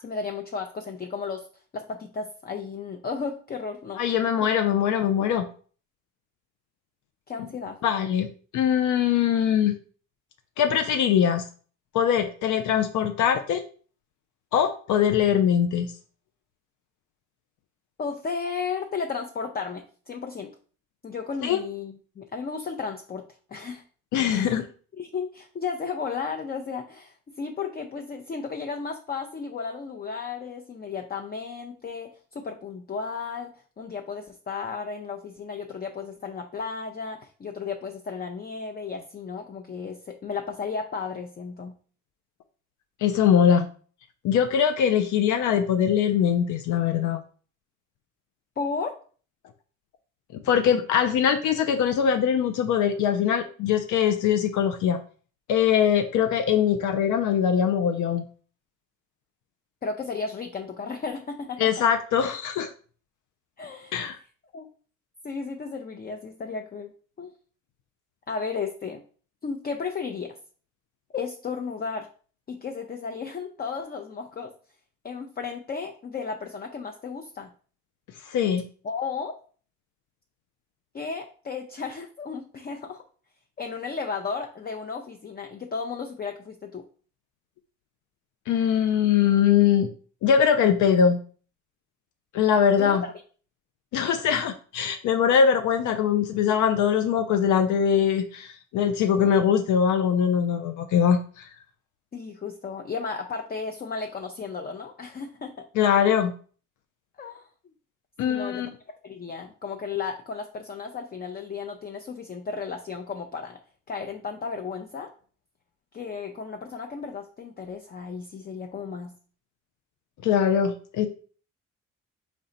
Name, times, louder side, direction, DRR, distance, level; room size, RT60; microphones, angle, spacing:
voice 1, 0.0-1.5 1.7-4.0 4.4-4.5 7.3-7.8 18.0-20.5 21.0-23.8 24.3-24.5 25.0-41.8 48.6-49.0 59.8-61.7 63.6-64.1 64.5-64.7 65.2-66.9 67.2-67.3 68.3-69.0 69.4-70.3 71.1-72.1 72.5-74.5 75.0-77.5 78.8-79.4 80.9-83.0 83.6-86.9 92.8-93.1 102.1-105.7 107.2-107.5 108.2-108.7 109.0-113.6 113.9-115.1 115.9-119.1, left 5 dB, 30° left, 4 dB, 0.5 m, -34 dB
voice 2, 4.0-5.5 7.8-8.3 8.5-9.7 10.6-11.4 11.9-13.6 14.5-15.9 21.4-21.6 24.1-24.6 43.0-43.7 44.2-47.2 50.4-55.0 55.5-58.3 61.6-62.7 63.9-64.2 78.2-78.6 88.5-89.9 90.2-91.2 92.3-93.0 93.9-101.5 105.8-106.3 108.2-108.7 120.2-121.1, left 8 dB, 80° left, 7 dB, 0.5 m, -22 dB
4.1 x 3.3 x 3.8 m, 0.42 s
cardioid pair, 90°, 30 cm